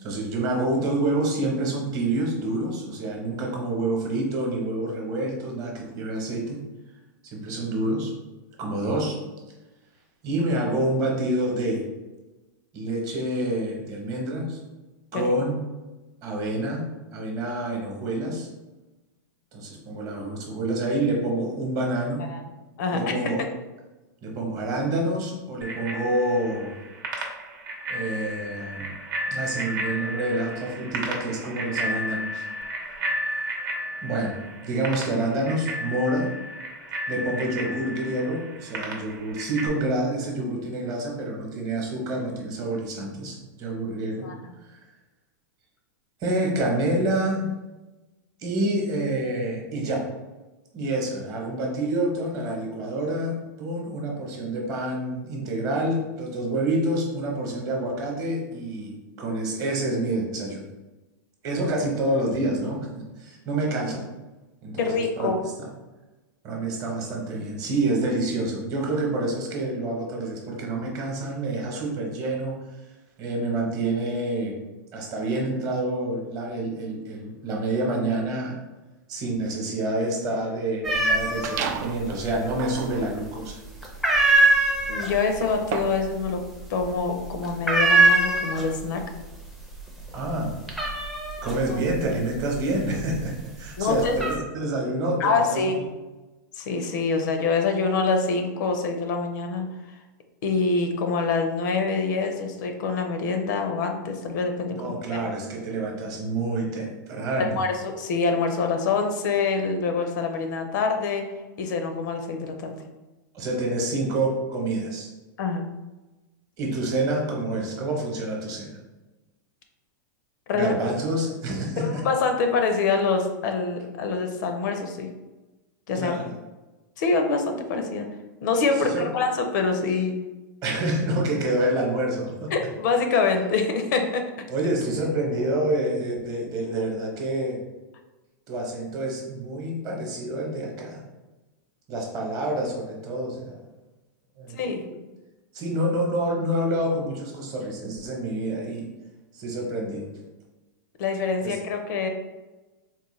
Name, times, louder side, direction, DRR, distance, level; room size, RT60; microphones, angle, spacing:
voice 1, 0.0-6.6 7.3-8.1 8.6-9.2 10.2-11.8 12.7-14.6 15.1-15.6 16.2-16.8 17.1-18.5 19.5-22.3 22.9-23.4 24.2-26.7 27.9-28.9 29.3-32.4 34.0-36.3 37.1-44.2 44.6-44.8 46.2-47.5 48.4-50.1 50.7-60.6 61.4-64.1 64.6-65.3 65.6-65.7 66.4-72.5 73.2-74.5 74.9-78.6 79.1-83.6 90.1-90.5 91.4-95.8 104.7-107.6 113.3-115.1 116.6-118.7 120.5-122.0 125.9-126.3 128.9-129.1 130.6-132.5 134.5-137.6 138.5-141.0 141.9-143.6 144.4-144.6 144.9-145.0 145.5-148.8 149.3-150.1 151.4-151.6, right 1 dB, 35° right, 0 dB, 0.9 m, -27 dB
voice 2, 22.8-23.1 44.2-44.5 64.8-65.4 84.9-86.4 86.7-89.0 93.8-94.3 95.2-95.8 96.6-99.7 100.4-105.2 107.4-111.2 111.6-112.7 115.4-115.7 120.5-120.7 121.8-125.1 125.9-126.1 127.0-128.1 128.4-130.2 132.5-134.2 144.5-144.8 151.0-152.1, left 4 dB, 65° left, 5 dB, 0.5 m, -25 dB
Bicycle bell, 25.6-39.7, equal, 80° right, 0.8 m, -33 dB
sound 1, 80.8-81.7 82.0-82.8 83.1-83.5 83.8-88.9 89.2-89.8 90.1-93.3 93.8-94.4, right 2 dB, ahead, 0.5 m, -22 dB
sound 2, 81.4-82.0 82.5-86.1, right 7 dB, 60° right, 0.4 m, -34 dB
3.9 x 2.1 x 3.1 m, 1.1 s
supercardioid pair, 140°, 11 cm